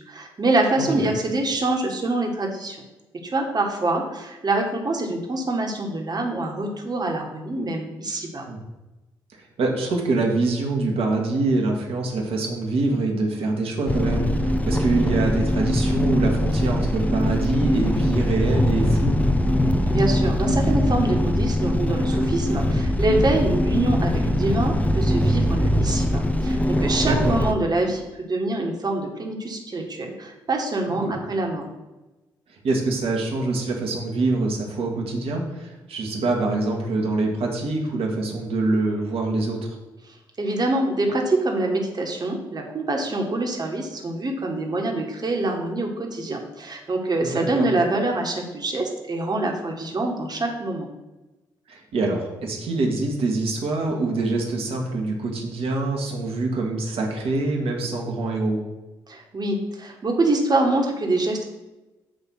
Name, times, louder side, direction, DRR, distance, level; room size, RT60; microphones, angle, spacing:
voice 1, 0.0-2.8 3.2-8.4 19.9-31.7 40.4-50.9 59.1-61.4, right 2 dB, 40° right, 1 dB, 1.7 m, -25 dB
voice 2, 0.8-1.1 8.4-8.6 9.6-19.1 27.0-27.4 31.0-31.2 32.5-39.7 47.2-47.7 51.7-58.6, right 2 dB, 60° right, 0 dB, 1.6 m, -25 dB
sound 1, 13.9-27.5, equal, 10° left, 0.8 m, -22 dB
9.0 x 3.2 x 5.9 m, 1.1 s
hypercardioid pair, 40°, 11 cm